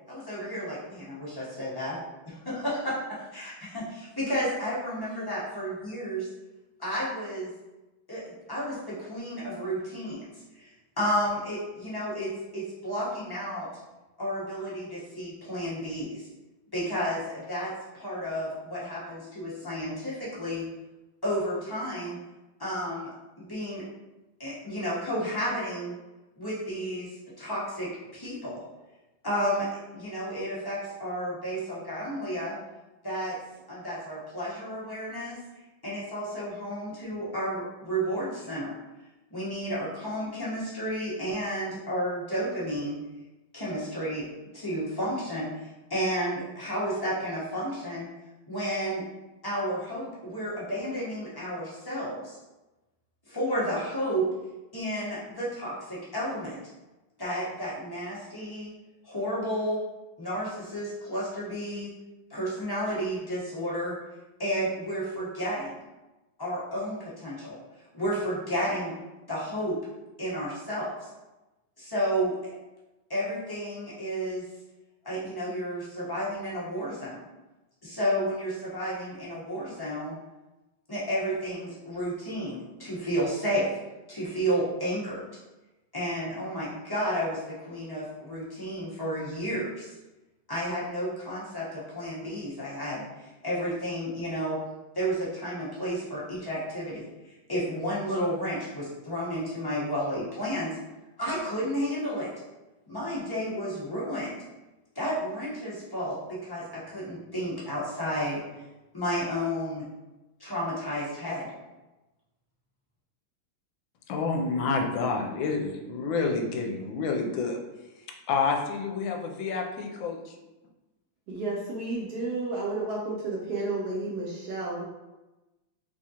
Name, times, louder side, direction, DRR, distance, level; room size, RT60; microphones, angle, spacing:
voice 1, 0.1-2.0 2.3-6.3 6.8-7.5 8.1-10.2 10.5-13.7 14.2-16.3 16.7-20.6 21.2-22.2 22.6-23.1 23.4-23.8 24.4-25.9 26.4-27.1 27.4-28.6 29.2-29.7 29.9-32.6 33.0-33.4 33.7-35.4 35.8-38.7 39.3-43.0 43.5-44.2 44.5-48.1 48.5-49.0 49.4-52.4 53.3-54.3 54.7-56.5 57.2-58.7 59.0-59.8 60.2-61.9 62.3-63.9 64.4-65.7 66.4-67.6 67.9-68.9 69.3-69.8 70.2-71.1 71.8-72.4 73.1-74.4 75.0-77.2 77.8-80.2 80.9-83.7 84.1-85.2 85.9-89.9 90.5-94.6 94.9-100.8 101.2-102.3 102.9-104.4 104.9-108.4 108.9-109.8 110.4-111.5, equal, 25° left, -9 dB, 0.5 m, -32 dB
voice 2, 114.1-117.6 118.3-120.4, left 4 dB, 80° left, 2 dB, 1.3 m, -28 dB
voice 3, 121.3-124.8, right 2 dB, 70° right, -3 dB, 1.0 m, -31 dB
3.6 x 3.2 x 2.8 m, 1.1 s
omnidirectional pair, 2.1 m